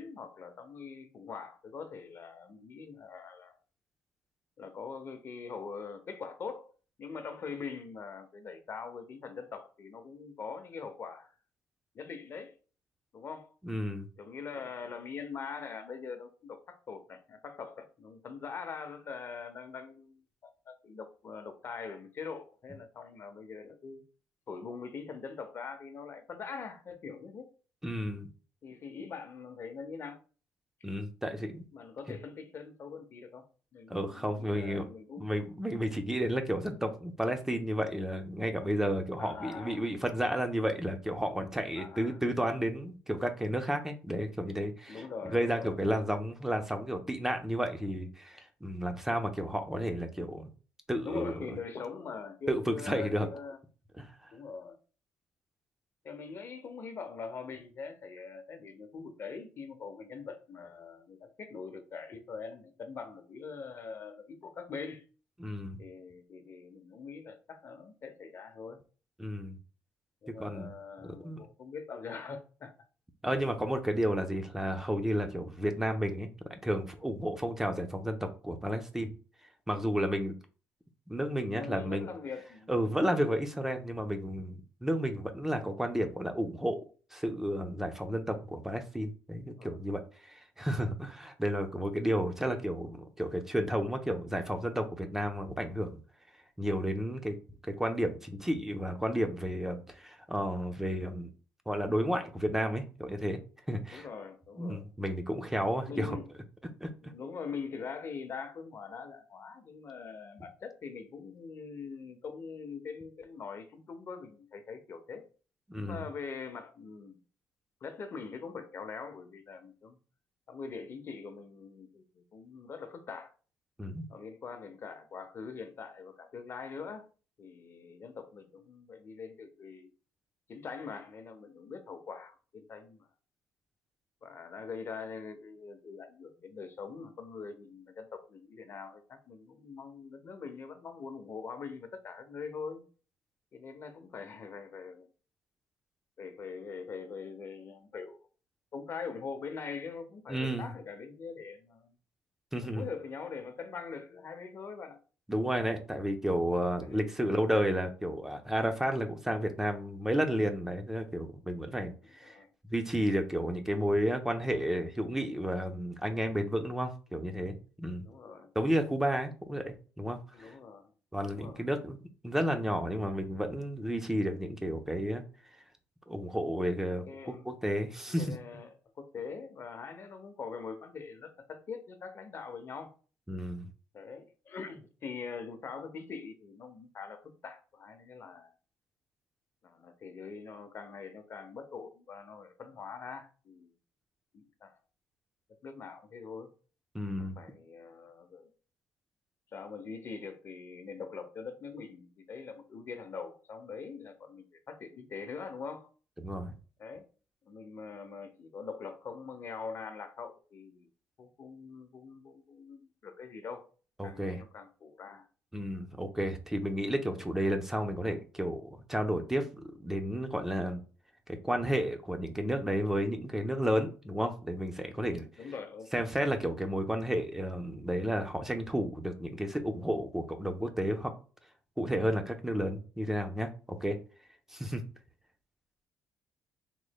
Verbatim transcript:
hoặc là trong cái khủng hoảng thì có thể là mình nghĩ là là, là có cái, cái hậu kết quả tốt. Nhưng mà trong thời bình mà cái đẩy cao cái tinh thần dân tộc thì nó cũng có những cái hậu quả nhất định đấy, đúng không? Ừ. Giống như là là Myanmar này bây giờ nó cũng độc khắc tột này, khắc tập này, nó thấm dã ra rất là đang đang đang độc độc tài về một chế độ, thế là xong là bây giờ là cứ thổi bùng cái tinh thần dân tộc ra thì nó lại phân rã ra, theo kiểu như thế. Ừ. Thì thì ý bạn thấy nó như nào? Ừ, tại vì Bạn có thể phân tích hơn sâu hơn tí được không? Mình ừ, không mình mình, mình cũng mình mình mình chỉ nghĩ đến là kiểu dân tộc Palestine như vậy là ngay cả bây giờ kiểu họ bị bị à bị phân rã ra như vậy là kiểu họ còn chạy à tứ tứ toán đến kiểu các cái nước khác ấy, đấy kiểu như thế, đúng rồi, gây ra đúng kiểu rồi. cái làn sóng làn sóng kiểu tị nạn như vậy thì ừ, làm sao mà kiểu họ có thể là kiểu tự Đúng rồi, vì đời sống mà tự vực chưa dậy được. chưa đúng rồi. Thì mình nghĩ cũng hy vọng là hòa bình sẽ sẽ sẽ đến cái khu vực đấy khi mà có cái nhân vật mà người ta kết nối được cả Israel để cân bằng được giữa lợi ích của các bên, Ừ, thì thì, thì mình cũng nghĩ là chắc nó sẽ xảy ra thôi, ừ. Chứ nhưng mà còn cũng, cũng không biết bao giờ. Ờ, nhưng mà có một cái điều là gì là hầu như là kiểu Việt Nam mình ấy lại thường ủng hộ phong trào giải phóng dân tộc của Palestine, mặc dù là mình nước mình nhé Nhưng là mình vẫn mình làm việc. ừ, vẫn làm việc với Israel, nhưng mà mình nước mình vẫn là có quan điểm gọi là ủng hộ sự ờ, giải phóng dân tộc của Palestine đấy, kiểu như vậy. Đây là một cái điều chắc là kiểu kiểu cái truyền thống mà kiểu giải phóng dân tộc của Việt Nam nó cũng ảnh hưởng nhiều đến cái cái quan điểm chính trị và quan điểm về ờ, về ừm, gọi là đối ngoại của Việt Nam ấy, kiểu như thế. Đúng rồi, đúng Ừ, rồi. mình thì cũng khéo kiểu Mình đúng rồi, mình thực ra thì đa phương hóa, đa dạng hóa, nhưng mà bản chất thì mình cũng công cái cái nói chung chung thôi, mình thấy thấy kiểu thế. Nhưng mà ừ, về mặt ừ, đất nước mình thì cũng phải khéo léo, bởi vì là mình cũng trong cái địa chính trị của mình thì thì cũng rất là phức tạp, ừ, nó liên quan đến cả quá khứ, hiện tại và cả tương lai nữa. Thì dân tộc mình cũng phải đi lên từ cái chiến tranh mà, nên là mình cũng biết hậu quả của chiến tranh mà, và đã gây ra cái, cái, cái ảnh hưởng đến đời sống của con người mình và dân tộc mình như thế nào, thì chắc mình cũng mong đất nước mình vẫn mong muốn ủng hộ hòa bình và tất cả các nơi thôi. Thì nên là cũng phải phải phải phải phải phải phải phải, phải, phải, phải công khai ủng hộ bên này, chứ cũng phải hợp tác ừ. với cả bên kia để mà phối hợp với nhau để mà cân bằng được hai bên thôi bạn ạ. Đúng rồi đấy, tại vì kiểu ờ, lịch sử lâu đời là kiểu à, Arafat là cũng sang Việt Nam mấy lần liền đấy, thế là kiểu mình vẫn phải duy trì được kiểu những cái mối quan hệ hữu nghị và anh em bền vững, đúng không? Kiểu như thế. Ừ. Đúng rồi, Giống như là Cuba ấy cũng vậy, đúng không? đúng rồi, Toàn là đúng những rồi. cái nước rất là nhỏ nhưng mà mình vẫn duy trì được những kiểu cái ủng hộ về cái quốc cái, quốc tế. cái quốc tế, và hai nước nó cũng có cái mối quan hệ rất là thân thiết giữa các lãnh đạo với nhau Ừ. đấy. Thì ờ, dù sao cái chính trị thì nó cũng khá là phức tạp, và hai nữa là, là, là thế giới nó càng ngày nó càng bất ổn và nó phải phân hóa ra, thì đất nước nào cũng thế thôi, Ừ. cũng phải uh, sao mà duy trì được cái nền độc lập cho đất nước mình, thì đấy là một ưu tiên hàng đầu. Xong đấy là còn mình phải phát triển kinh tế nữa, đúng không? Đúng rồi. Đấy, mình mà mà chỉ có độc lập không, mà nghèo nàn lạc hậu thì cũng cũng cũng cũng, cũng được cái gì đâu, càng ngày nó Ok. càng khổ ra. Ừ, ok, thì mình nghĩ là kiểu chủ đề lần sau mình có thể kiểu trao đổi tiếp đến gọi là cái quan hệ của những cái nước đấy với những cái nước lớn, đúng không? Để mình sẽ có thể Đúng rồi, ok. xem xét là kiểu cái mối quan hệ ờ, đấy là họ tranh thủ được những cái sự ủng hộ của cộng đồng quốc tế, hoặc cụ thể hơn là các nước lớn như thế nào nhé. Ok.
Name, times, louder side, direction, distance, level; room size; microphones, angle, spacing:
voice 1, 0.0-3.6 4.6-6.7 7.0-11.3 11.9-12.5 13.1-13.5 14.2-24.0 24.5-27.5 28.6-30.2 31.7-33.5 33.7-35.2 39.2-39.9 41.8-42.2 44.9-45.8 51.0-53.6 54.3-54.8 56.0-65.0 65.8-68.8 70.2-72.7 81.5-82.7 89.6-89.8 103.9-104.8 105.8-106.3 107.0-115.3 115.8-117.2 117.8-120.0 120.5-123.3 124.1-127.1 127.4-129.9 130.5-133.1 134.2-142.8 143.5-145.1 146.2-148.2 148.7-151.9 152.8-155.0 156.8-157.1 162.2-162.5 168.0-168.5 170.3-170.9 171.2-171.6 177.0-177.5 178.1-182.9 183.9-188.5 189.6-193.7 194.3-194.8 195.6-196.5 197.2-198.5 199.5-205.9 206.8-207.1 207.4-210.9 211.2-213.7 214.0-215.3 225.1-225.9, left 5 dB, 50° left, 0.8 m, -43 dB
voice 2, 13.6-14.1 27.8-28.3 30.8-31.7 33.9-34.9 35.2-50.5 50.9-51.3 52.5-53.3 54.0-54.1 65.4-65.8 69.2-69.6 70.4-70.7 71.0-71.4 73.2-79.1 79.7-80.3 81.1-82.1 82.7-86.8 87.1-90.0 90.3-96.0 96.6-97.3 97.8-101.3 101.7-103.4 103.7-104.1 104.6-106.2 106.8-106.9 115.7-116.0 123.8-124.1 150.3-150.7 152.5-152.9 155.3-162.4 162.7-168.0 168.5-170.5 171.1-175.2 176.1-178.3 183.3-183.7 196.9-197.4 206.2-206.5 214.0-214.4 215.5-219.5 219.8-220.8 221.4-225.2 225.9-231.1 231.8-234.0 234.5-234.8, equal, 10° right, 0.8 m, -32 dB
3.8 x 3.1 x 2.3 m
supercardioid pair, 75°, 5 cm